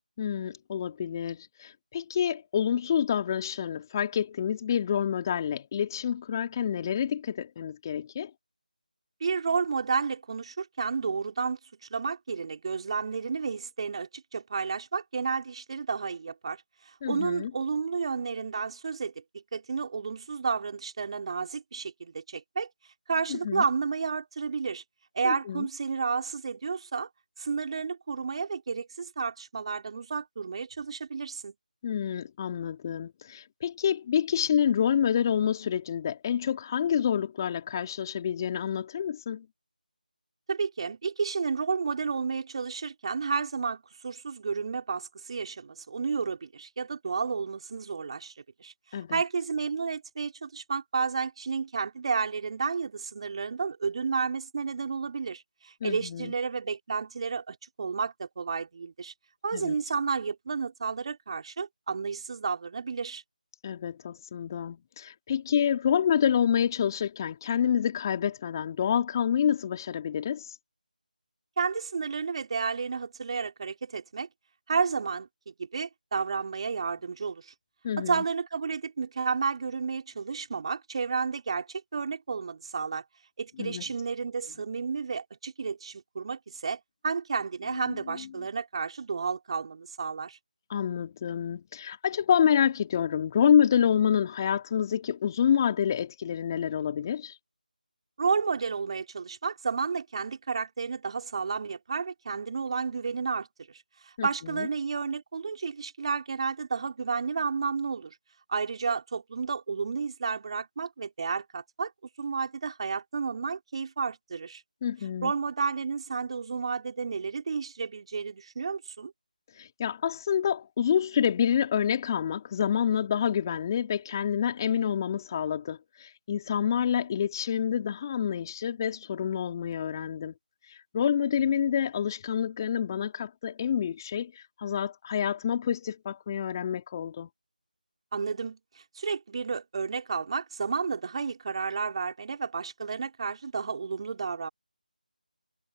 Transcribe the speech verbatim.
Hımm, olabilir. Peki, olumsuz davranışlarını fark ettiğimiz bir rol modelle iletişim kurarken nelere dikkat etmemiz gerekir? Bir rol modelle konuşurken doğrudan suçlamak yerine gözlemlerini ve hislerini açıkça paylaşmak genelde işleri daha iyi yapar. Hı Onun hı. olumlu yönlerinden söz edip dikkatini olumsuz davranışlarına nazik bir şekilde çekmek Hı karşılıklı hı. anlamayı artırabilir. Hı Eğer hı. konu seni rahatsız ediyorsa sınırlarını korumaya ve gereksiz tartışmalardan uzak durmaya çalışabilirsin. Hımm, anladım. Peki, bir kişinin rol model olma sürecinde en çok hangi zorluklarla karşılaşabileceğini anlatır mısın? Tabii ki bir kişinin rol model olmaya çalışırken her zaman kusursuz görünme baskısı yaşaması onu yorabilir ya da doğal olmasını zorlaştırabilir. Evet. Herkesi memnun etmeye çalışmak bazen kişinin kendi değerlerinden ya da sınırlarından ödün vermesine neden olabilir. Hı hı. Eleştirilere ve beklentilere açık olmak da kolay değildir. Bazen Evet. insanlar yapılan hatalara karşı anlayışsız davranabilir. Evet, aslında. Peki, rol model olmaya çalışırken kendimizi kaybetmeden doğal kalmayı nasıl başarabiliriz? Kendi sınırlarını ve değerlerini hatırlayarak hareket etmek her zamanki gibi davranmaya yardımcı olur. Hı hı. Hatalarını kabul edip mükemmel görünmeye çalışmamak, çevrende gerçek bir örnek olmanı sağlar. Evet. Etkileşimlerinde samimi ve açık iletişim kurmak ise hem kendine hem de başkalarına karşı doğal kalmanı sağlar. Anladım. Acaba merak ediyorum, rol model olmanın hayatımızdaki uzun vadeli etkileri neler olabilir? Rol model olmaya çalışmak zamanla kendi karakterini daha sağlam yapar ve kendine olan güvenini arttırır. Hı hı. Başkalarına iyi örnek olunca ilişkiler genelde daha güvenli ve anlamlı olur. Ayrıca toplumda olumlu izler bırakmak ve değer katmak uzun vadede hayattan alınan keyfi arttırır. Hı hı. Rol modellerinin sende uzun vadede neleri değiştirebileceğini düşünüyor musun? Ya, aslında uzun süre birini örnek almak zamanla daha güvenli ve kendimden emin olmamı sağladı. İnsanlarla iletişimimde daha anlayışlı ve sorumlu olmayı öğrendim. Rol modelimin de alışkanlıklarının bana kattığı en büyük şey hazat hayatıma pozitif bakmayı öğrenmek oldu. Anladım. Sürekli birini örnek almak zamanla daha iyi kararlar vermene ve başkalarına karşı daha olumlu davranmana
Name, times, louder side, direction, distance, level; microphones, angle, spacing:
voice 1, 0.2-8.3 17.0-17.5 23.3-23.6 25.2-25.7 31.8-39.5 48.9-49.2 55.8-56.3 59.5-59.8 63.6-70.6 77.8-78.2 83.6-83.9 87.9-88.0 90.7-97.4 104.2-104.7 114.8-115.3 119.6-130.4 130.7-137.3, left 8 dB, 25° left, 3.4 m, -28 dB
voice 2, 9.2-11.6 11.9-16.6 17.1-22.7 23.1-24.8 25.2-27.1 27.4-31.5 40.5-48.3 48.6-48.7 49.1-59.1 59.4-63.2 71.6-74.3 74.7-77.5 78.0-83.0 83.4-90.4 98.2-108.1 108.5-111.9 112.2-114.6 115.2-119.1 138.1-138.6 139.0-144.5, right 5 dB, 40° right, 5.5 m, -31 dB
figure-of-eight pair, 160°, 5 cm